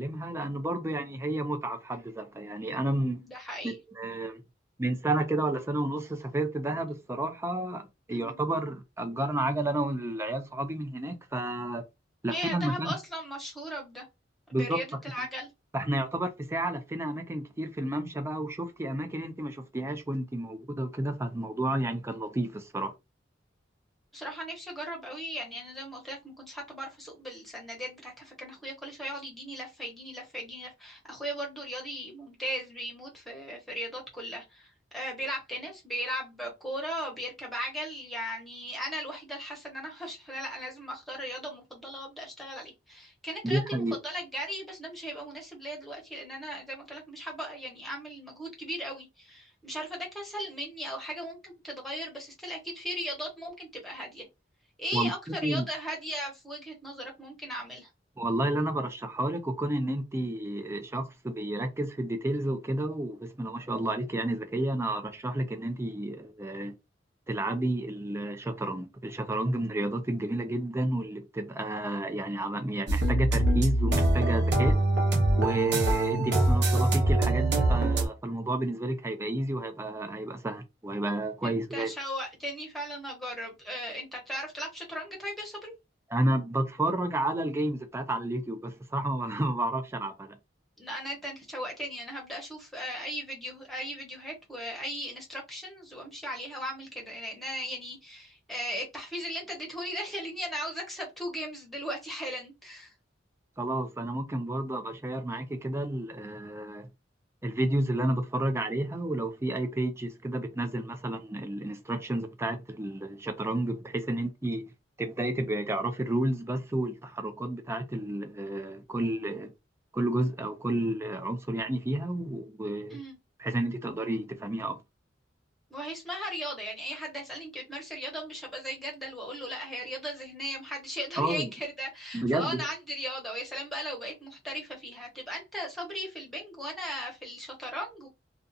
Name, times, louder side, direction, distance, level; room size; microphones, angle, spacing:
voice 1, 0.0-3.2 3.6-4.4 4.8-11.8 12.2-12.9 14.5-14.8 15.2-15.3 15.7-22.9 43.4-44.0 54.9-55.1 55.4-55.6 58.2-66.7 67.3-74.7 75.4-81.9 86.1-90.4 103.6-106.9 107.4-114.7 115.0-119.5 119.9-123.0 123.4-124.8 131.2-131.5 132.1-132.6, right 1 dB, 15° right, 0.4 m, -31 dB
voice 2, 3.1-3.8 8.1-8.4 12.3-14.0 14.5-15.5 24.1-54.3 54.8-57.9 81.4-85.7 90.8-102.9 122.9-123.2 125.7-138.1, equal, ahead, 1.0 m, -37 dB
sound 1, 72.9-78.1, right 1 dB, 65° right, 0.7 m, -24 dB
2.4 x 2.3 x 2.6 m
head